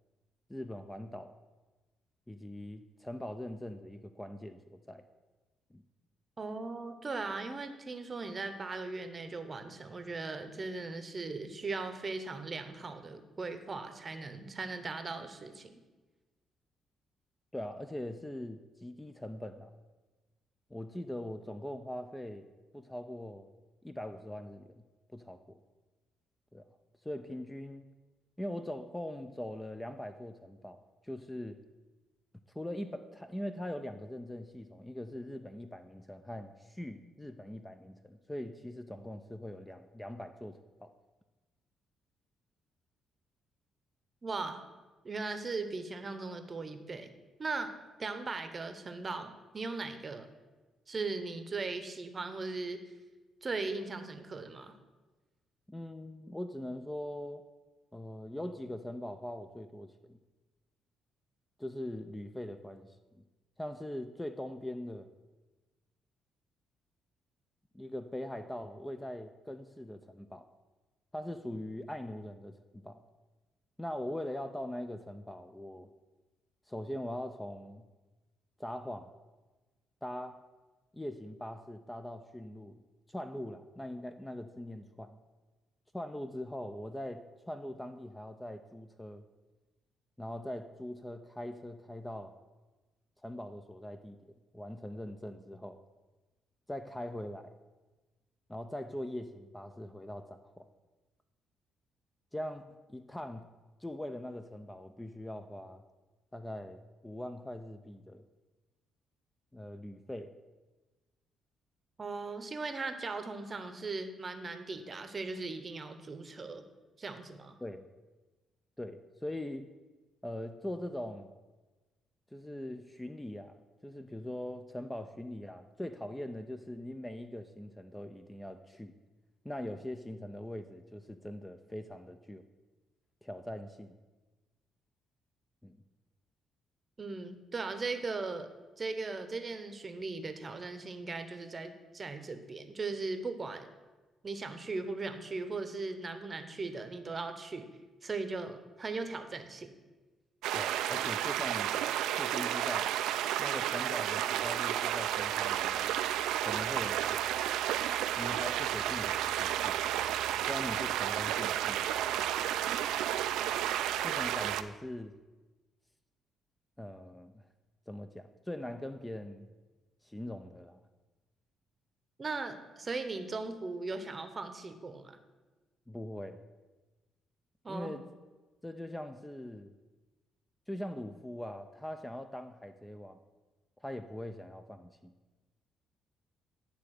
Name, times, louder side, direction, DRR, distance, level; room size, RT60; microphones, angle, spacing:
voice 1, 0.5-1.3 2.3-5.0 5.7-5.8 17.5-19.7 20.7-22.5 22.7-23.5 23.8-24.7 25.1-25.6 26.5-26.6 27.0-27.9 28.4-31.6 32.5-40.9 55.7-57.4 57.9-60.2 61.6-63.2 63.6-65.1 67.7-70.4 71.1-73.0 73.8-75.9 76.7-77.9 78.6-79.1 80.0-80.4 80.9-82.8 83.1-85.2 85.9-89.2 90.2-92.3 93.2-94.2 94.5-95.8 96.7-97.6 98.5-100.7 102.3-103.5 103.8-105.8 106.3-108.2 109.5-110.3 117.6-117.8 118.8-119.7 120.2-121.3 122.3-128.9 129.4-132.4 133.2-134.0 135.6-135.8 150.5-151.8 152.1-153.0 153.4-155.9 156.4-157.4 158.2-159.8 160.5-161.9 164.0-165.1 166.8-167.4 167.9-169.5 170.0-170.8 175.9-176.4 177.7-178.0 178.6-179.7 180.7-183.2 183.8-185.1, left 1 dB, 10° left, 8 dB, 0.4 m, -42 dB
voice 2, 6.4-15.8 44.2-44.6 45.0-47.1 47.4-47.7 48.0-50.3 50.9-52.8 53.4-54.7 112.0-116.6 117.0-117.6 137.0-138.5 138.8-143.7 144.2-147.7 148.0-149.7 172.2-175.2 177.6-177.9, right 3 dB, 35° right, 8 dB, 0.8 m, -38 dB
sound 1, 150.4-164.6, right 11 dB, 90° right, 0.3 m, -32 dB
9.7 x 3.4 x 6.4 m, 1.2 s
cardioid pair, 90°, 0 cm